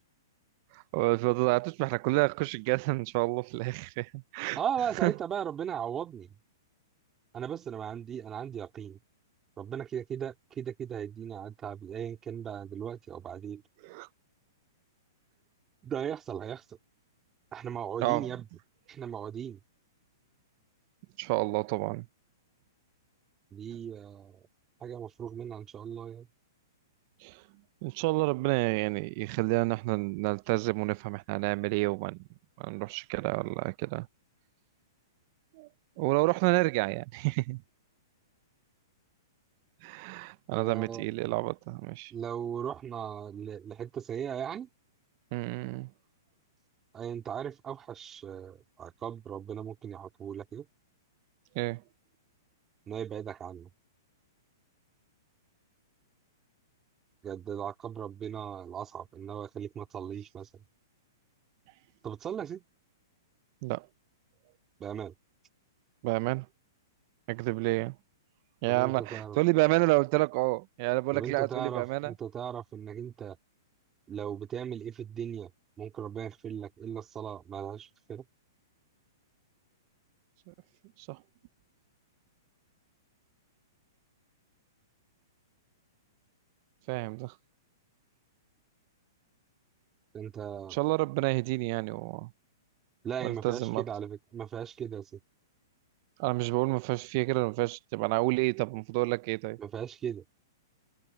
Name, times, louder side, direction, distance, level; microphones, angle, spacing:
voice 1, 0.7-4.6 5.0-5.1 13.8-14.1 18.0-18.3 21.2-22.1 27.2-27.4 27.8-32.2 32.6-34.1 35.5-35.7 36.0-37.6 39.8-42.1 45.3-45.9 51.6-51.8 63.6-63.9 66.0-66.5 67.3-68.0 68.6-72.1 80.5-80.6 81.1-81.2 86.9-87.3 90.7-92.3 93.2-93.8 96.2-99.6, right 24 dB, 35° right, 0.4 m, -29 dB
voice 2, 4.5-6.4 7.3-9.0 9.6-13.6 15.8-16.6 17.5-18.5 18.9-19.6 23.5-24.4 24.8-26.3 40.5-41.1 42.1-44.7 46.9-50.7 52.9-53.7 57.2-60.5 62.0-62.6 64.8-65.1 68.7-69.4 71.1-73.4 74.1-75.5 75.8-78.2 90.1-90.8 93.0-95.2 99.6-100.2, right 8 dB, 15° right, 3.0 m, -37 dB
hypercardioid pair, 160°, 2 cm